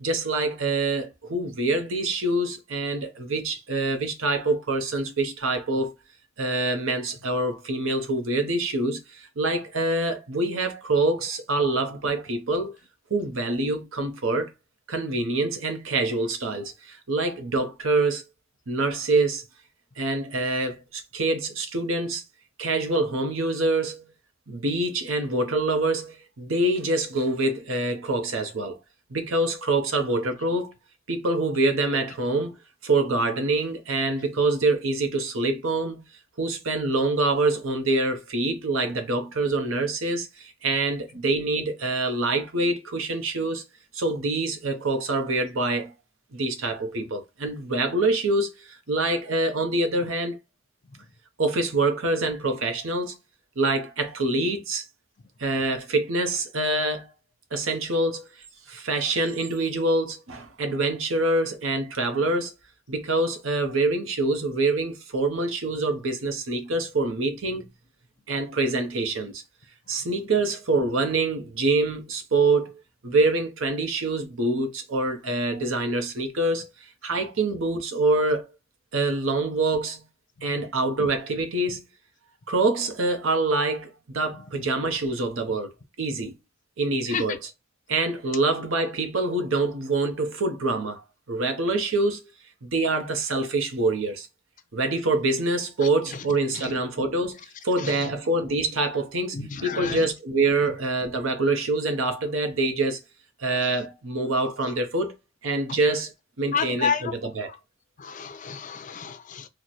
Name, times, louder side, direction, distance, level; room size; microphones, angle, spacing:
voice 1, 0.0-5.9 6.4-12.8 13.1-14.5 14.9-18.2 18.7-19.4 20.0-22.2 22.6-24.0 24.5-28.8 29.1-30.7 31.1-32.5 32.8-36.0 36.4-43.6 43.9-45.9 46.3-50.4 51.4-53.2 53.6-54.8 55.4-57.1 57.5-58.3 58.7-62.5 62.9-67.7 68.3-69.4 69.9-76.7 77.0-78.5 78.9-80.0 80.4-81.8 82.5-85.7 86.0-86.3 86.8-87.5 87.9-92.2 92.6-94.3 94.7-97.4 97.6-103.0 103.4-105.1 105.4-106.1 106.4-107.5, right 2 dB, 75° right, 0.8 m, -25 dB
voice 2, 99.3-100.0 105.7-105.8 106.5-107.1 108.0-109.5, left 6 dB, 40° left, 0.4 m, -29 dB
3.1 x 2.1 x 4.0 m
head